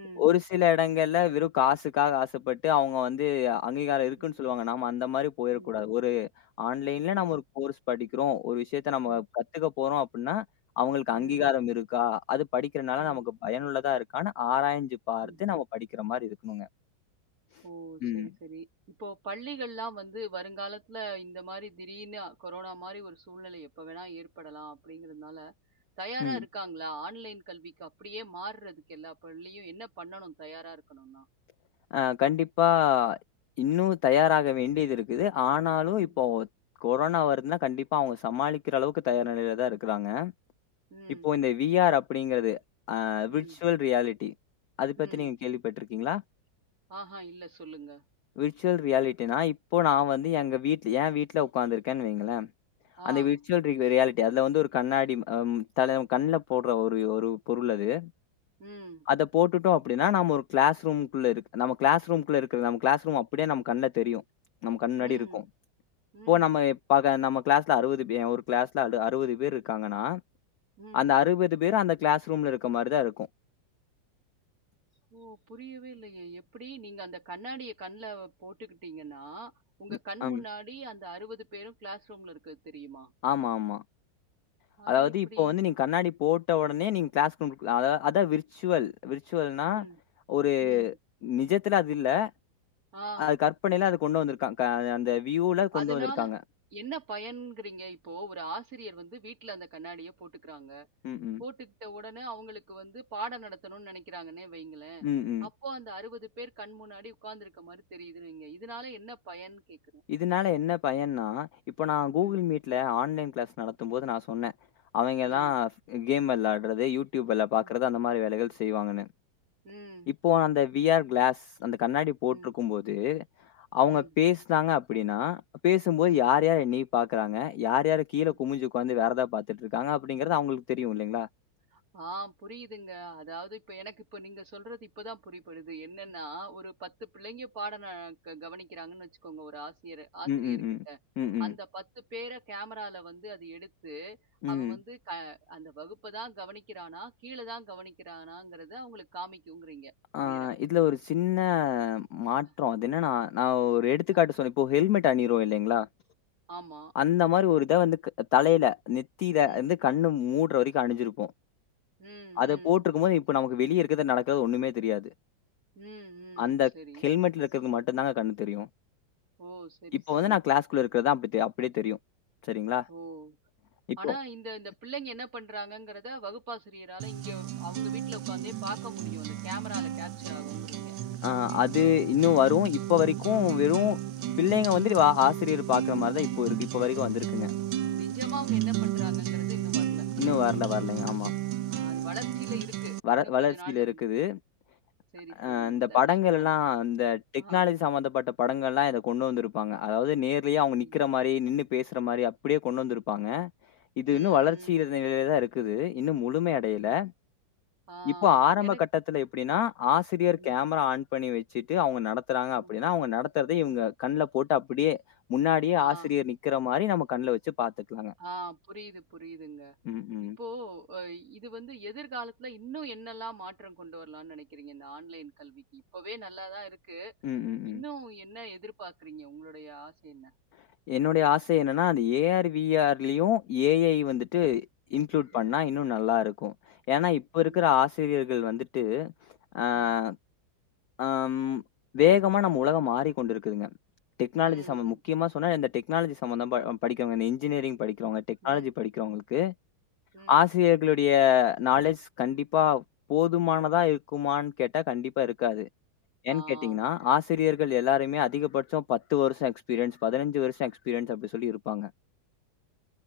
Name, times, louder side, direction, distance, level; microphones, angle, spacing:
voice 1, 0.2-6.3 6.6-10.4 10.8-16.7 18.0-18.3 26.2-26.4 31.9-33.2 33.6-36.5 36.8-40.3 41.1-42.6 42.9-44.3 44.8-46.2 48.4-52.5 53.1-58.1 59.1-64.2 64.6-65.4 66.3-70.2 70.9-73.3 80.2-80.4 83.2-83.8 84.9-89.9 90.3-90.9 91.2-92.3 93.2-96.4 101.0-101.4 105.0-105.5 110.1-111.5 111.8-114.5 114.9-119.1 120.1-123.2 123.7-131.3 140.3-140.8 141.2-141.5 144.4-144.8 150.1-155.9 157.0-161.3 162.4-165.1 166.4-166.7 167.0-168.7 169.9-172.0 172.4-172.9 173.9-174.1 181.2-184.0 184.4-187.5 190.2-191.3 193.0-194.4 195.4-203.5 204.0-207.1 208.0-215.0 215.3-218.1 219.9-220.4 227.2-227.8 230.9-234.7 234.9-236.5 236.9-239.1 239.5-240.2 241.0-241.6 241.9-243.7 244.2-249.5 250.3-252.8 253.1-255.7 256.2-261.9, left 11 dB, 75° left, 0.8 m, -26 dB
voice 2, 7.1-7.4 9.1-9.2 11.1-11.4 13.0-13.2 15.2-15.4 17.6-25.5 26.0-31.3 36.0-36.2 40.9-41.3 43.3-43.6 45.0-45.4 46.9-48.0 53.0-53.4 58.6-59.0 65.0-65.5 66.1-66.6 70.8-71.2 75.1-79.5 79.8-83.1 84.8-85.6 89.7-90.0 90.6-91.0 92.9-93.3 95.7-96.3 96.7-100.9 101.4-105.0 105.4-110.0 112.2-112.4 115.2-115.6 117.6-117.7 119.6-120.1 122.3-122.5 123.9-124.1 126.0-126.3 128.3-128.4 131.7-141.0 141.4-144.2 144.5-150.5 152.4-152.5 154.1-154.2 156.5-156.9 159.4-159.7 162.0-162.9 165.8-167.0 169.4-170.4 172.9-173.4 174.0-180.9 184.8-185.0 187.9-190.1 191.7-194.0 195.1-196.0 196.2-196.5 197.4-197.7 200.7-201.0 204.1-204.8 206.8-207.0 207.9-208.8 210.4-210.6 212.6-212.8 213.7-213.9 215.7-216.1 218.2-219.8 220.2-227.1 227.6-230.3 235.3-235.6 237.4-237.6 239.7-240.0 244.4-245.0 247.4-247.6 248.4-248.7 250.1-250.5 252.3-252.5 253.7-253.8 256.3-256.9, right 2 dB, 45° right, 3.1 m, -42 dB
sound 1, 177.0-193.0, right 13 dB, 80° right, 1.7 m, -33 dB
omnidirectional pair, 2.1 m